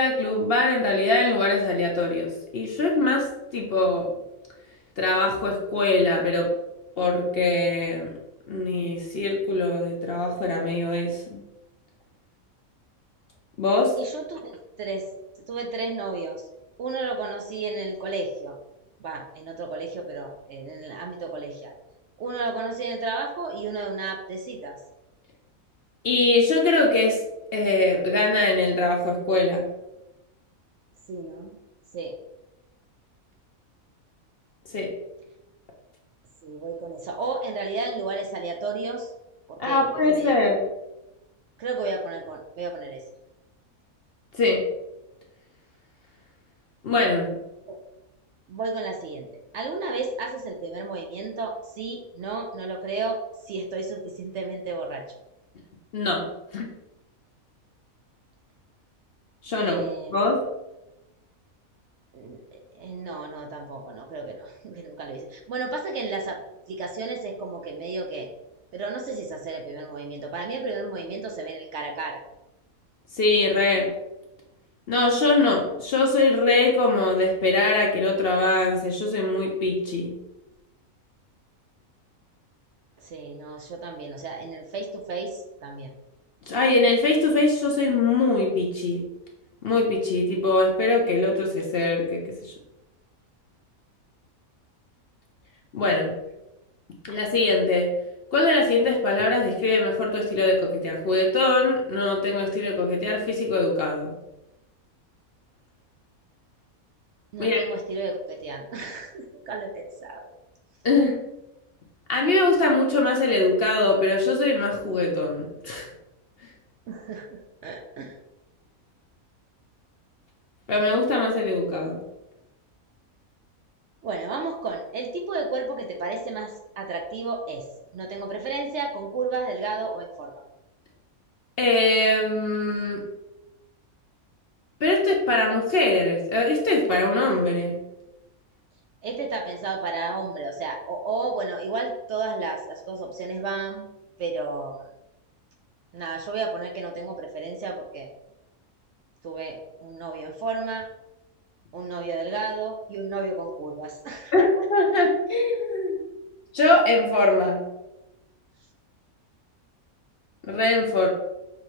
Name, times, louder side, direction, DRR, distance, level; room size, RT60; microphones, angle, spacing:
voice 1, 0.0-3.3 3.5-4.1 5.0-6.5 7.0-8.1 8.5-11.4 13.6-13.9 26.0-27.2 27.5-29.7 34.7-34.9 39.6-40.6 44.3-44.6 46.8-47.4 55.9-56.3 56.5-56.7 59.4-59.8 60.1-60.4 73.1-73.9 74.9-80.2 86.5-89.1 89.6-92.5 95.7-96.1 97.0-97.9 98.3-104.1 107.4-107.6 110.8-111.2 112.1-115.9 120.7-122.0 131.6-133.0 134.8-137.8 154.3-156.0 156.5-157.6 160.4-161.1, left 2 dB, 50° left, 0 dB, 0.8 m, -22 dB
voice 2, 13.9-14.5 14.8-15.1 15.5-16.5 16.8-18.6 19.0-21.7 22.2-24.8 31.1-31.5 31.9-32.2 36.4-39.1 39.5-40.3 41.6-43.0 47.7-47.8 48.5-49.3 49.5-55.0 59.6-60.2 62.1-66.4 66.7-68.3 68.7-72.2 83.0-85.9 107.3-110.3 116.9-118.2 124.0-127.6 127.9-130.4 139.0-143.9 144.2-144.8 145.9-148.1 149.2-150.9 151.7-154.6, right 3 dB, 65° right, 2 dB, 0.8 m, -32 dB
6.2 x 2.6 x 3.1 m, 0.92 s
omnidirectional pair, 1.5 m